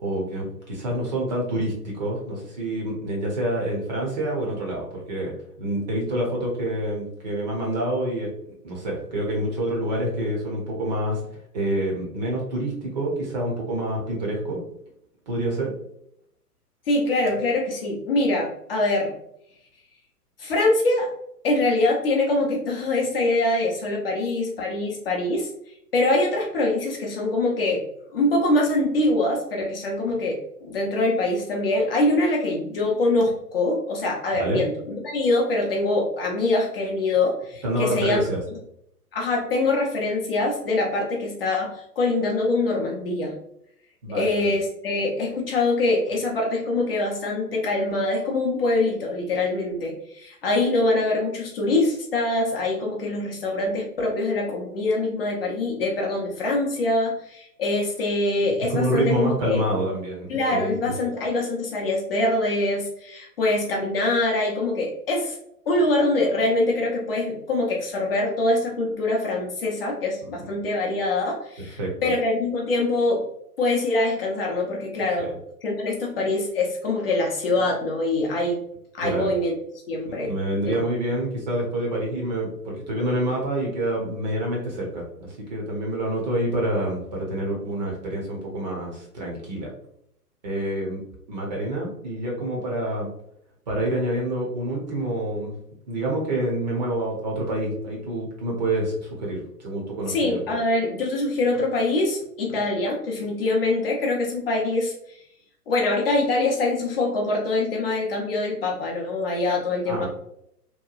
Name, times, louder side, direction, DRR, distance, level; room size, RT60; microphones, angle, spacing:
voice 1, 0.0-11.2 11.5-14.6 15.3-15.7 34.4-34.6 37.6-38.4 44.0-44.6 58.7-60.9 71.8-71.9 75.2-75.3 79.0-79.3 80.3-89.7 90.4-91.0 91.3-93.1 93.7-95.5 95.9-100.4 109.9-110.1, right 1 dB, 30° right, -2 dB, 0.5 m, -27 dB
voice 2, 16.9-19.2 20.4-21.1 21.4-27.8 28.1-38.2 39.1-43.3 44.1-59.6 60.3-65.4 65.7-73.2 73.6-75.3 75.6-78.6 78.9-79.6 79.9-80.3 80.7-80.8 100.1-105.2 105.7-110.1, left 2 dB, 40° left, -1 dB, 0.5 m, -24 dB
2.9 x 2.2 x 2.3 m, 0.74 s
figure-of-eight pair, 125°, 48 cm